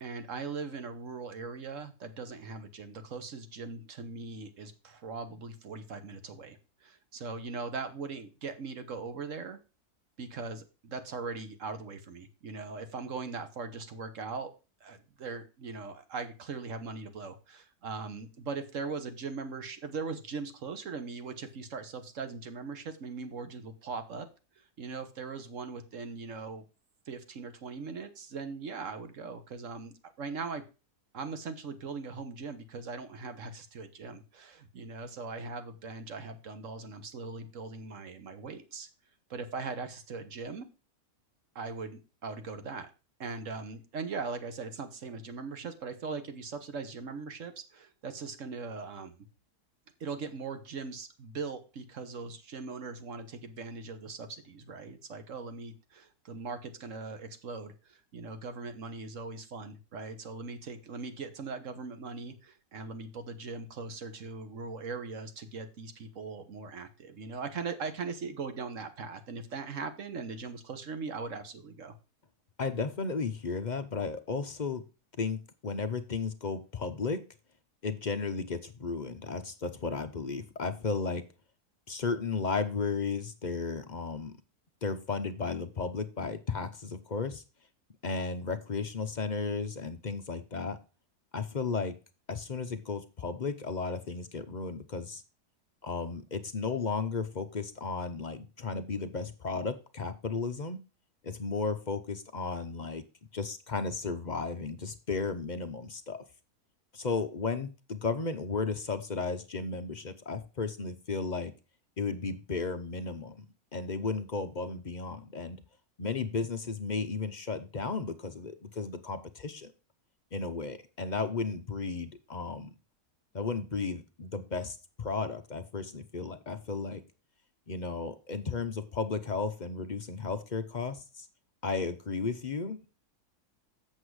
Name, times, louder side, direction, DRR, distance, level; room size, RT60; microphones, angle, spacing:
voice 1, 0.0-9.6 10.2-14.5 14.8-24.3 24.8-26.6 27.1-30.6 31.1-38.9 39.3-40.7 41.5-42.9 43.2-49.1 50.0-71.9, right 4 dB, 55° right, 9 dB, 1.5 m, -40 dB
voice 2, 72.6-74.8 75.2-77.2 77.8-81.2 81.9-84.4 84.8-87.4 88.0-90.8 91.3-91.9 92.3-95.2 95.8-100.8 101.2-103.0 103.3-106.2 106.9-111.5 112.0-113.4 113.7-115.6 116.0-119.7 120.3-122.7 123.3-127.0 127.7-131.3 131.6-132.8, left 4 dB, 45° left, 8 dB, 0.6 m, -34 dB
8.2 x 6.7 x 4.7 m, 0.32 s
omnidirectional pair, 1.7 m